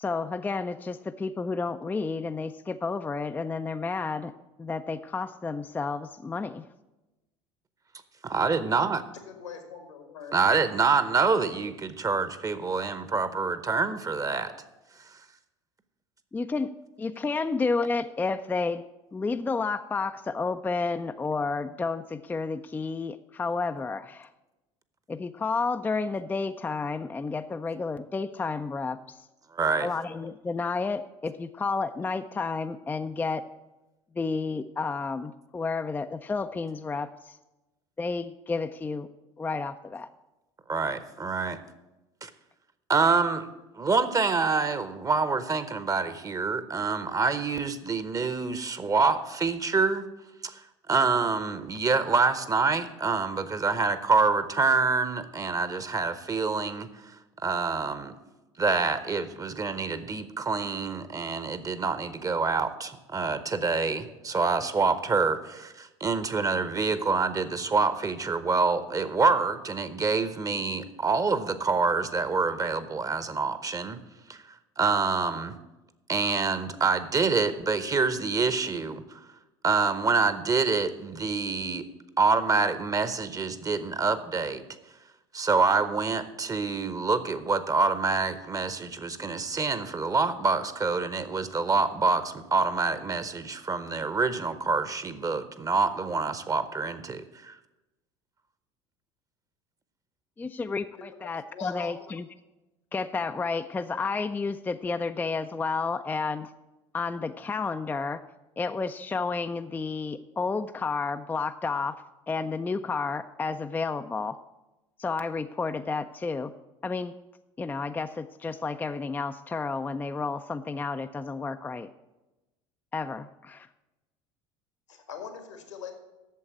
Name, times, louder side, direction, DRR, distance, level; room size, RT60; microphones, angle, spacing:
voice 1, 0.0-4.3 4.6-6.6 16.3-16.7 17.0-18.8 19.1-24.3 25.1-29.2 29.8-33.4 34.2-37.4 38.0-39.1 39.4-40.1 100.4-102.2 102.9-106.5 106.9-108.2 108.6-112.0 112.3-114.4 115.0-116.5 116.8-117.1 117.6-121.9 122.9-123.7, left 4 dB, 10° left, 9 dB, 0.4 m, -31 dB
voice 2, 8.2-9.0 10.3-14.5 29.5-29.9 40.7-41.6 42.2-42.3 42.9-43.5 43.8-50.1 50.4-50.6 50.9-56.9 57.4-58.1 58.6-74.0 74.3-74.4 74.8-75.6 76.1-79.2 79.6-81.8 82.2-84.6 85.3-97.6, right 4 dB, 20° right, 12 dB, 0.9 m, -26 dB
voice 3, 9.1-10.4 101.0-101.1 101.5-101.9 124.9-125.9, left 7 dB, 80° left, 6 dB, 1.8 m, -42 dB
8.4 x 7.1 x 8.4 m, 1.0 s
figure-of-eight pair, 65°, 15 cm